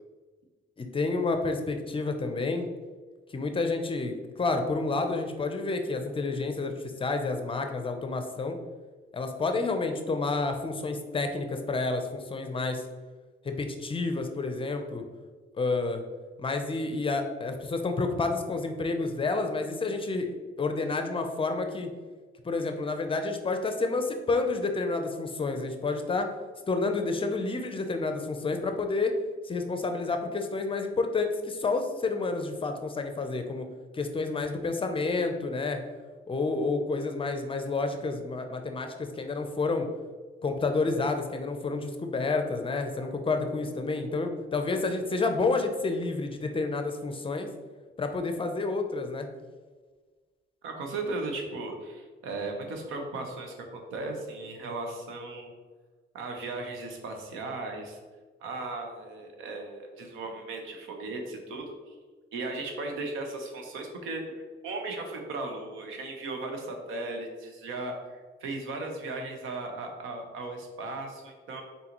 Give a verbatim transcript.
E tem uma perspectiva também que muita gente, claro, por um lado a gente pode ver que as inteligências artificiais e as máquinas, a automação, elas podem realmente tomar funções técnicas para elas, funções mais repetitivas, por exemplo. Uh, mas e, e a, as pessoas estão preocupadas com os empregos delas, mas e se a gente ordenar de uma forma que, que, por exemplo, na verdade a gente pode estar se emancipando de determinadas funções, a gente pode estar se tornando, deixando livre de determinadas funções para poder se responsabilizar por questões mais importantes que só os seres humanos de fato conseguem fazer, como questões mais do pensamento, né? Ou, ou coisas mais, mais lógicas, matemáticas que ainda não foram computadorizadas, que ainda não foram descobertas, né? Você não concorda com isso também? Então, talvez a gente, seja bom a gente ser livre de determinadas funções para poder fazer outras, né? Ah, com certeza, tipo, é, muitas preocupações que acontecem em relação a viagens espaciais, a é, desenvolvimento de foguetes e tudo, e a gente pode deixar essas funções porque o homem já foi para a Lua, já enviou vários satélites, já fez várias viagens a- a- a- ao espaço, então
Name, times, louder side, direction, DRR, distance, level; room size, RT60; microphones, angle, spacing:
voice 1, 0.8-2.7 3.3-6.7 7.0-8.6 9.1-12.8 13.4-15.0 15.6-16.0 16.4-21.9 22.4-26.3 26.7-29.1 29.5-33.7 33.9-35.8 36.3-39.9 40.4-47.5 48.0-49.3, left 3 dB, 25° left, 5 dB, 0.5 m, -29 dB
voice 2, 50.6-55.5 56.1-58.0 58.4-62.0 62.3-71.6, right 2 dB, 90° right, 3 dB, 0.8 m, -36 dB
3.9 x 3.8 x 2.9 m, 1.4 s
cardioid pair, 90°, 20 cm